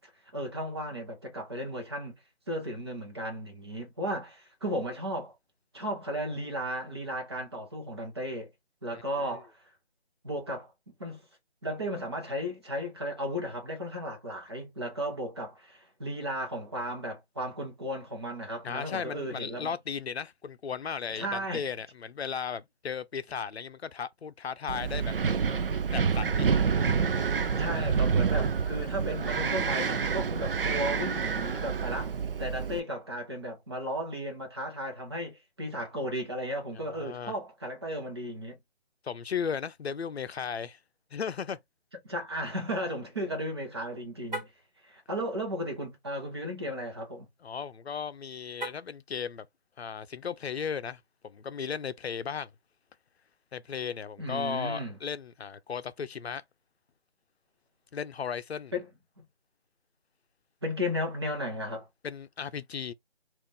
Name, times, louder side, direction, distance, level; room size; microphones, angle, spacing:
voice 1, 0.0-2.2 2.5-5.3 5.7-8.5 8.8-9.6 10.2-10.7 11.0-11.2 11.6-19.7 21.1-21.6 27.6-38.6 42.0-44.5 44.8-47.3 54.2-55.0 58.7-58.9 60.6-61.9, equal, 25° right, 0.8 m, -35 dB
voice 2, 8.9-9.4 18.6-25.1 25.9-26.5 36.8-37.3 39.0-40.8 41.1-41.6 47.4-49.5 49.8-52.5 53.5-56.4 57.9-58.7 62.0-62.9, left 6 dB, 75° left, 0.6 m, -36 dB
Wind, 24.7-32.8, right 6 dB, 60° right, 0.5 m, -28 dB
Car, 44.2-44.7 48.5-49.0, right 1 dB, 40° right, 1.2 m, -38 dB
3.7 x 2.5 x 3.6 m
figure-of-eight pair, 165°, 32 cm